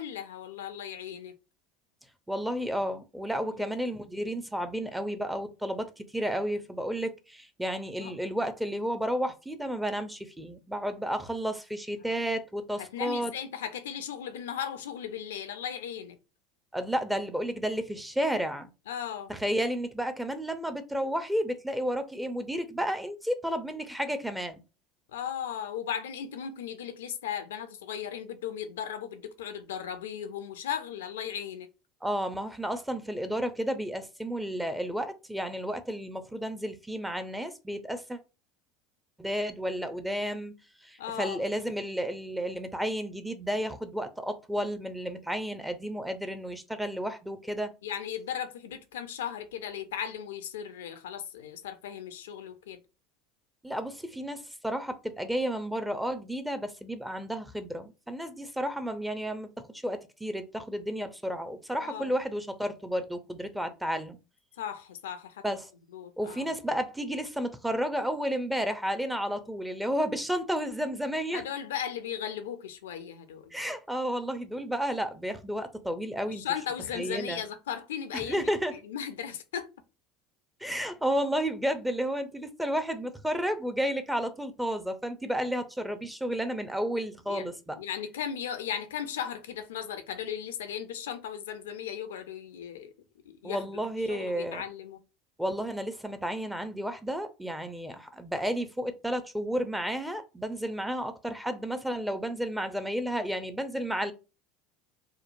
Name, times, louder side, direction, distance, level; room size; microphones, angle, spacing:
voice 1, 0.0-1.3 3.5-3.7 8.0-8.1 12.8-16.2 18.9-19.3 25.1-31.7 41.0-41.4 47.8-52.8 61.8-62.2 64.6-65.4 65.9-66.5 71.3-73.5 76.3-78.5 78.8-79.7 87.3-87.5 87.8-92.9 93.3-93.6 94.1-95.0, left 9 dB, 80° left, 0.4 m, -36 dB
voice 2, 2.3-13.3 16.7-18.7 19.3-24.6 32.0-38.2 39.2-40.5 40.8-47.7 53.6-64.2 65.4-65.7 66.2-71.4 73.5-76.4 76.9-77.4 78.1-78.8 80.6-87.8 93.4-94.6 95.4-104.1, equal, 5° right, 0.5 m, -32 dB
2.9 x 2.0 x 2.5 m
hypercardioid pair, 80°, 0 cm